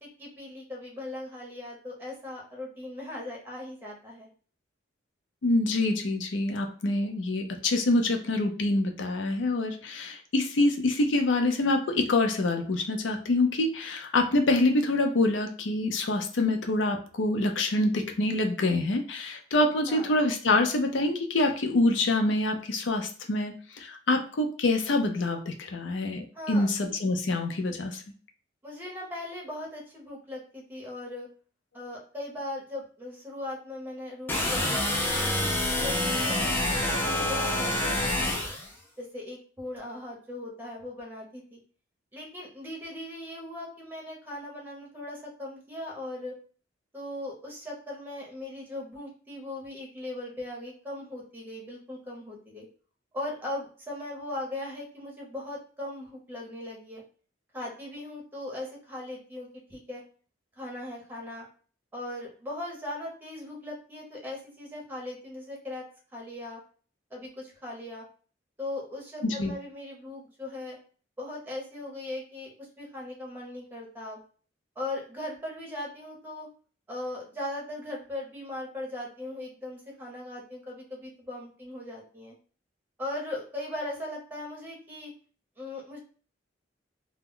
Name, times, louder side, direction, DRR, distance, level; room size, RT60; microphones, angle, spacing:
voice 1, 0.0-4.3 19.9-20.1 26.3-26.7 27.7-27.8 28.6-31.3 31.7-38.4 39.0-41.6 42.1-46.4 46.9-52.7 53.1-57.0 57.5-60.0 60.5-61.5 61.9-65.8 66.1-66.6 67.1-68.0 68.6-70.8 71.2-74.2 74.8-76.5 76.9-82.4 83.0-85.1 85.6-86.0, left 1 dB, 10° right, -2 dB, 0.8 m, -39 dB
voice 2, 5.4-28.0 69.2-69.5, left 2 dB, 75° left, 4 dB, 0.5 m, -26 dB
sound 1, 34.3-38.7, left 1 dB, 10° left, 0.4 m, -27 dB
2.2 x 2.0 x 3.6 m, 0.41 s
head